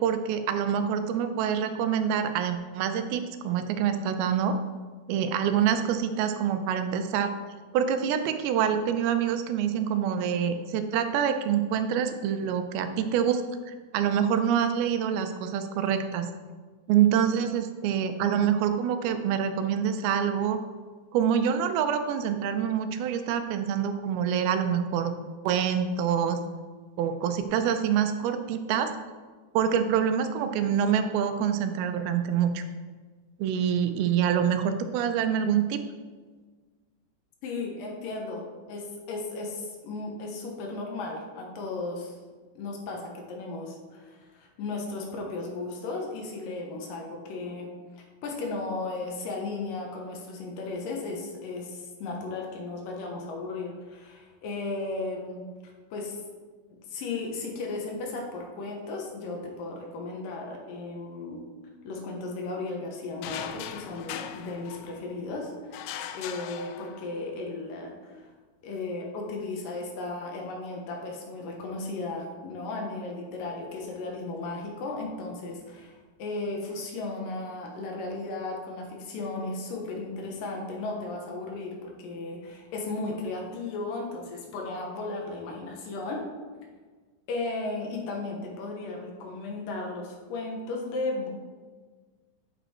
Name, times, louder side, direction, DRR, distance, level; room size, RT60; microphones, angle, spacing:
voice 1, 0.0-4.6 5.1-7.3 7.7-16.3 16.9-20.6 21.1-25.1 25.4-26.4 27.0-28.9 29.5-32.6 33.4-35.8, right 8 dB, 85° right, 8 dB, 2.5 m, -26 dB
voice 2, 37.4-42.2 42.6-47.7 47.9-56.2 56.7-61.4 61.9-68.2 68.6-86.2 87.3-91.3, left 3 dB, 70° left, 0 dB, 2.5 m, -35 dB
Metal Chair Smashed on Concrete in Basement, 63.2-65.2 65.7-67.3, left 9 dB, 85° left, 2.4 m, -39 dB
8.8 x 5.2 x 4.3 m, 1.4 s
omnidirectional pair, 4.3 m